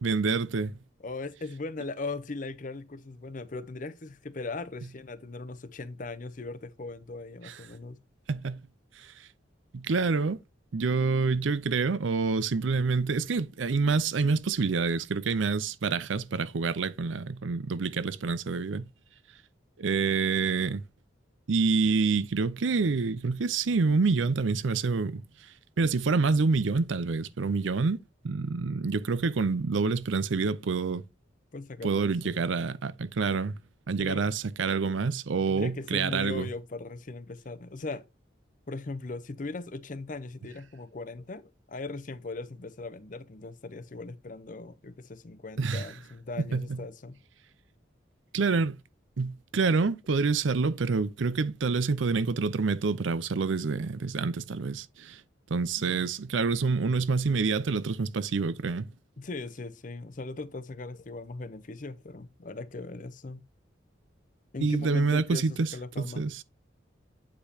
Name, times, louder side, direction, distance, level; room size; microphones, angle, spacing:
voice 1, 0.0-0.8 7.5-7.6 8.3-8.6 9.0-9.1 9.7-10.4 10.7-18.9 19.8-20.8 21.5-25.2 25.8-28.0 28.2-31.0 31.8-33.5 33.9-36.5 45.6-45.9 46.4-46.8 48.3-48.8 49.2-55.2 55.5-58.9 64.6-66.3, right 4 dB, 80° right, 0.6 m, -27 dB
voice 2, 1.0-8.0 31.5-32.4 34.0-34.3 35.5-38.0 38.7-41.4 41.7-47.2 55.8-56.1 59.2-63.5 64.5-66.3, left 3 dB, 45° left, 0.6 m, -39 dB
8.3 x 5.0 x 2.8 m
head